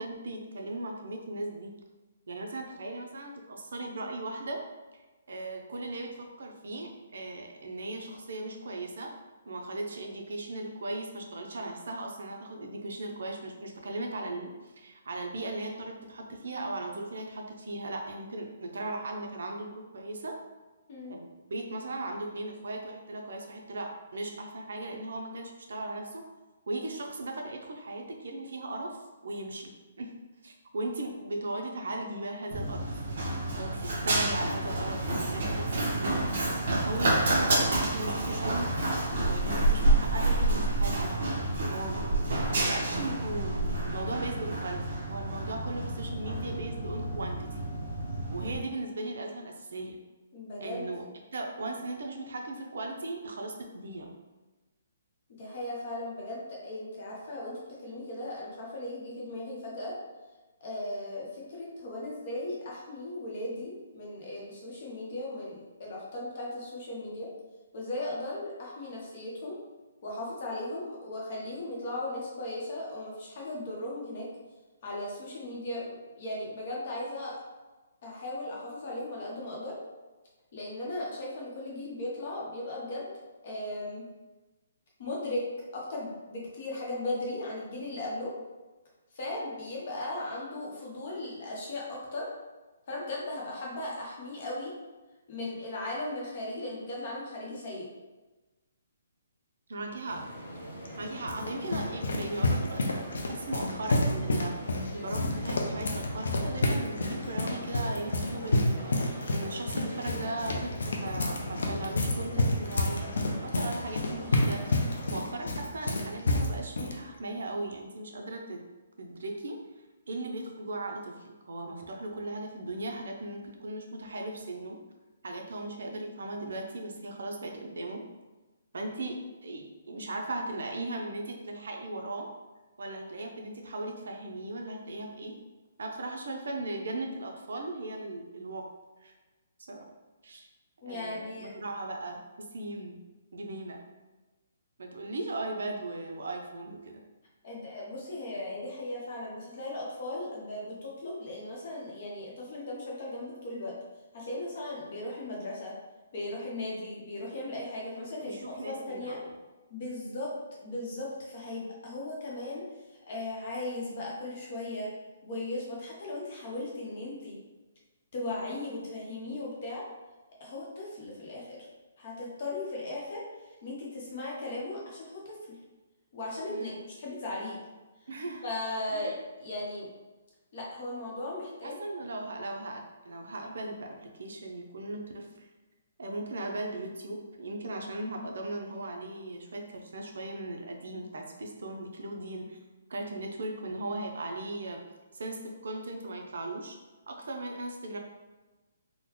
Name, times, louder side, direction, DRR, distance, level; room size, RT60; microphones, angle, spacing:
voice 1, 0.0-1.7 2.3-4.6 4.9-5.0 5.3-9.1 9.5-20.3 21.1-26.2 26.7-29.0 29.2-29.7 30.0-30.1 30.4-33.0 33.6-36.4 36.6-38.7 39.1-41.2 41.7-47.6 48.3-50.0 50.6-51.0 51.3-54.1 99.7-100.2 101.0-104.6 104.9-114.6 115.1-118.6 119.0-119.6 120.1-121.1 121.5-124.8 125.2-128.0 128.7-129.2 129.4-132.3 132.8-135.3 135.8-138.6 139.0-139.1 139.7-139.8 140.2-140.5 140.9-142.2 142.5-143.0 143.3-143.8 144.8-146.9 158.2-159.2 176.5-176.8 178.1-178.4 178.9-179.2 181.6-185.5 186.0-192.6 192.9-194.8 195.1-196.8 197.1-198.0, right 2 dB, 65° right, 2 dB, 0.5 m, -37 dB
Run, 32.5-48.6, right 2 dB, 50° right, 0.9 m, -29 dB
voice 2, 50.3-50.9 55.3-60.0 60.6-67.3 67.7-69.6 70.0-74.3 74.8-77.4 78.0-79.8 80.5-83.1 83.4-84.0 85.0-85.5 85.7-88.4 89.1-92.3 92.9-94.7 95.3-97.9 140.8-141.5 147.4-153.7 154.1-155.7 156.1-159.2 159.7-160.3 160.6-162.6 163.1-164.9 165.2-167.4 168.1-169.8 170.4-171.6 172.0-173.2 173.6-175.6 176.1-176.7 177.0-177.6 178.4-179.9 180.5-181.8, left 1 dB, 35° left, -3 dB, 0.8 m, -37 dB
sound 1, 100.1-115.1, equal, 50° left, 1.1 m, -43 dB
Running on concrete indoors, 100.9-117.0, left 2 dB, 70° left, 0.5 m, -30 dB
3.8 x 2.1 x 2.9 m, 1.2 s
hypercardioid pair, 180°, 0 cm